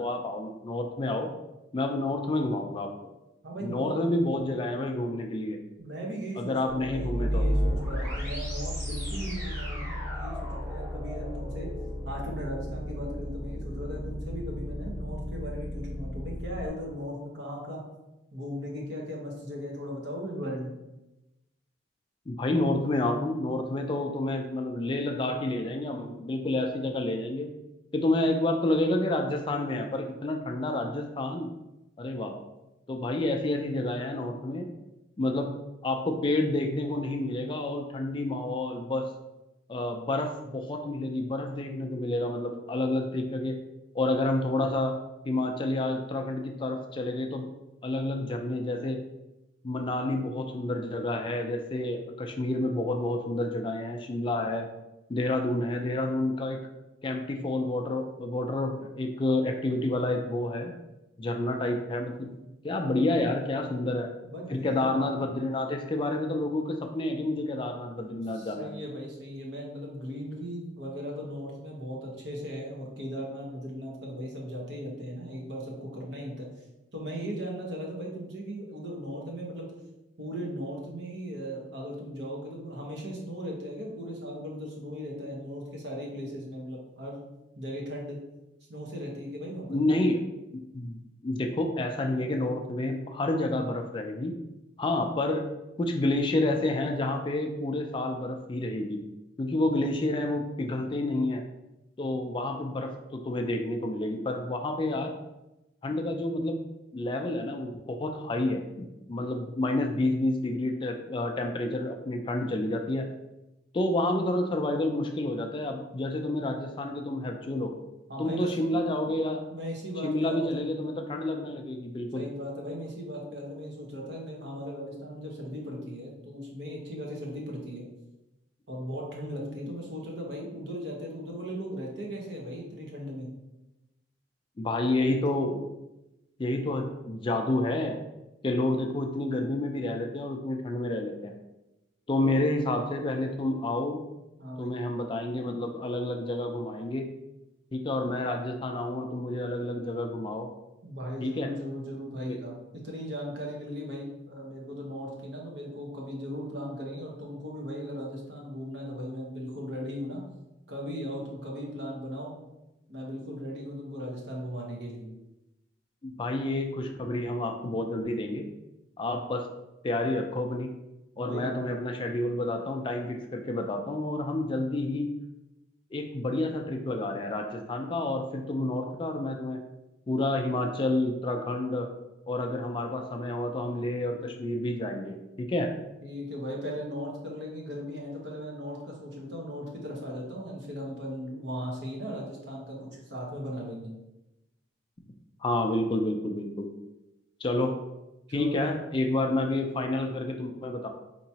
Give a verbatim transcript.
तो आप आओ नॉर्थ में आओ, मैं अब नॉर्थ में घुमाऊंगा आपको। नॉर्थ में भी बहुत जगह है भाई घूमने के लिए, मैं भी अगर आप नहीं घूमे तो। राजस्थान की बात करें तो मैं ये सोच रहा था तुमसे भी कभी मैंने नॉर्थ के बारे में पूछूंगा, तो भाई क्या है उधर नॉर्थ में, कहाँ कहाँ घूमने की क्या क्या मस्त जगह है, थोड़ा बताओ इस बारे में। भाई नॉर्थ में आओ, नॉर्थ में तो तुम्हें मतलब लेह लद्दाख ही ले जाएंगे हम, बिल्कुल ऐसी जगह ले जाएंगे कि तुम्हें एक बार तो लगेगा कि राजस्थान में है, पर इतना ठंडा राजस्थान, अरे वाह। तो भाई ऐसी ऐसी जगह है नॉर्थ में, मतलब आपको पेड़ देखने को नहीं मिलेगा और ठंडी माहौल बस, अ, बर्फ बहुत मिलेगी, बर्फ देखने को मिलेगा मतलब अलग अलग तरीके के। और अगर हम थोड़ा सा हिमाचल या उत्तराखंड की तरफ चले गए तो अलग अलग झरने, जैसे मनाली बहुत सुंदर जगह है, जैसे कश्मीर में बहुत बहुत सुंदर जगहें हैं, शिमला है, देहरादून है। देहरादून का एक कैंपटी फॉल वाटर वाटर एक एक्टिविटी वाला एक वो है, झरना टाइप है, मतलब क्या बढ़िया है यार, क्या सुंदर है। बट फिर ये केदारनाथ बद्रीनाथ, इसके बारे में तो लोगों के सपने हैं कि मुझे केदारनाथ बद्रीनाथ जाना है। सही है भाई, सही है। मैं मतलब ग्रीनरी वगैरह तो नॉर्थ में बहुत अच्छे से है, और केदारनाथ बद्रीनाथ का तो भाई सब जाते ही रहते हैं ना, एक बार सबको करना ही होता है। तो मैं ये जानना चाह रहा था भाई तुमसे कि उधर नॉर्थ में मतलब पूरे नॉर्थ में ही अ, अगर तुम जाओगे तो हमेशा स्नो रहता है क्या, पूरे साल भर उधर स्नो ही रहता है नॉर्थ के सारे ही प्लेसेस में, मतलब हर जगह ठंड स्नो से रहती है कि भाई वहाँ पर। नहीं, देखो ऐसा नहीं है कि नॉर्थ में हर जगह बर्फ रहेगी, हाँ, पर कुछ ग्लेशियर ऐसे हैं जहाँ पे पूरे साल बर्फ ही रहेगी, क्योंकि वो ग्लेशियर है, वो पिघलते ही नहीं है। तो वहां पे बर्फ तो तुम्हें देखने को मिलेगी, पर वहां पे यार ठंड का जो मतलब लेवल है ना वो बहुत हाई है, मतलब माइनस बीस बीस डिग्री टेम्परेचर अपनी ठंड चली जाती है। तो वहां पे थोड़ा सर्वाइवल मुश्किल हो जाता है। अब जैसे तुम्हें राजस्थान के तुम हैप्चुअल हो, हाँ तुम भाई, तो मैं शिमला जाओगे या मैं इसी बात पे आ शिमला भी रहा था। चले गए, तुम्हें तो ठंड लगने लगेगी बिल्कुल। सही बात है भाई, मैं इसी बात पे आ रहा था। मैं ये सोच रहा था मैं हमारे राजस्थान में जब सर्दी पड़ती है तो उसमें अच्छी खासी सर्दी पड़ती है और बहुत ठंड लगती है, तो मैं सोच रहा था भाई उधर जाते हैं तो उधर वाले लोग रहते कैसे हैं भाई इतनी ठंड में। भाई यही तो यही तो जादू है कि लोग देखो इतनी गर्मी में भी रह लेते हैं और इतनी ठंड में रह लेते हैं। तो मेरे हिसाब से पहले तुम आओ, हाँ भाई। तुम्हें हम बताएंगे, मतलब अलग अलग जगह घुमाएंगे, ठीक है। और मैं राजस्थान आऊंगा, तुम मुझे अलग अलग जगह घुमाओ, भाई ठीक है। जरूर जरूर जरूर भाई, फिर- अब इतनी जानकारी मिल गई भाई अ, मेरे को तो नॉर्थ की ना, तो मेरे को कभी जरूर प्लान करेंगे। और तुमको भी भाई अगर राजस्थान घूमना है तो भाई मैं बिल्कुल रेडी हूँ ना, कभी आओ तुम, कभी प्लान बनाओ, मैं बिल्कुल रेडी हूँ तुमको राजस्थान घुमाने के लिए। भाई ये खुशखबरी हम आपको बहुत जल्दी देंगे, आप बस तैयारी रखो अपनी, और भाई मैं तुम्हें अपना शेड्यूल बताता हूँ, टाइम फिक्स करके बताता हूँ, और हम जल्दी ही एक बढ़िया सा ट्रिप लगा रहे हैं राजस्थान का, और फिर तुम नॉर्थ का, और मैं तुम्हें पूरा हिमाचल उत्तराखंड, और अगर हमारे पास समय हुआ तो हम लेह और कश्मीर भी जाएंगे, ठीक है। ठीक है भाई, पहले नॉर्थ कर लेंगे, गर्मी है तो पहले मैं नॉर्थ का सोच लेता हूँ, नॉर्थ की तरफ आ जाता हूँ, एंड फिर हम अपन वहां से ही ना राजस्थान का कुछ साथ में बना लेंगे। हाँ बिल्कुल बिल्कुल बिल्कुल। चलो ठीक है, चलो। एक बार मैं भी फाइनल करके तुम्हें बताऊँ।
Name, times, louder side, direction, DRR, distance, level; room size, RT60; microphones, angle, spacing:
voice 1, 0.0-1.3 1.7-2.9 3.6-5.6 6.4-7.5 22.3-27.5 27.9-31.5 32.0-32.4 32.9-34.7 35.2-35.5 35.8-39.0 39.7-43.5 43.9-44.9 45.2-47.5 47.8-49.0 49.6-54.7 55.1-56.6 57.0-60.7 61.2-62.4 62.6-64.1 64.5-68.7 89.7-90.2 90.5-94.4 94.8-95.4 95.8-99.0 99.4-101.4 102.0-105.2 105.8-106.6 106.9-113.1 113.7-117.7 118.2-119.4 120.0-122.2 134.6-135.7 136.4-138.0 138.4-141.3 142.1-144.1 144.6-147.1 147.7-150.5 151.2-151.5 152.3-152.4 166.0-168.5 169.0-169.4 169.8-170.7 171.2-175.1 175.9-179.6 180.1-181.9 182.3-185.7 195.4-196.7 197.4-197.7 198.3-200.9, left 2 dB, 25° left, 4 dB, 0.3 m, -29 dB
voice 2, 3.4-4.1 5.8-11.7 12.1-17.8 18.3-20.7 63.5-63.7 64.2-64.9 68.3-76.5 76.9-79.7 80.2-87.3 87.5-88.2 88.7-89.7 118.1-118.8 119.5-120.6 122.1-127.9 128.7-133.3 142.1-142.4 144.4-144.8 150.8-160.2 160.7-162.3 162.9-165.1 171.1-171.4 186.0-193.9 198.3-198.6, equal, 65° right, -1 dB, 1.0 m, -37 dB
sound 1, 6.7-16.7, equal, 15° right, 1.1 m, -33 dB
4.5 x 2.9 x 2.8 m, 0.95 s
head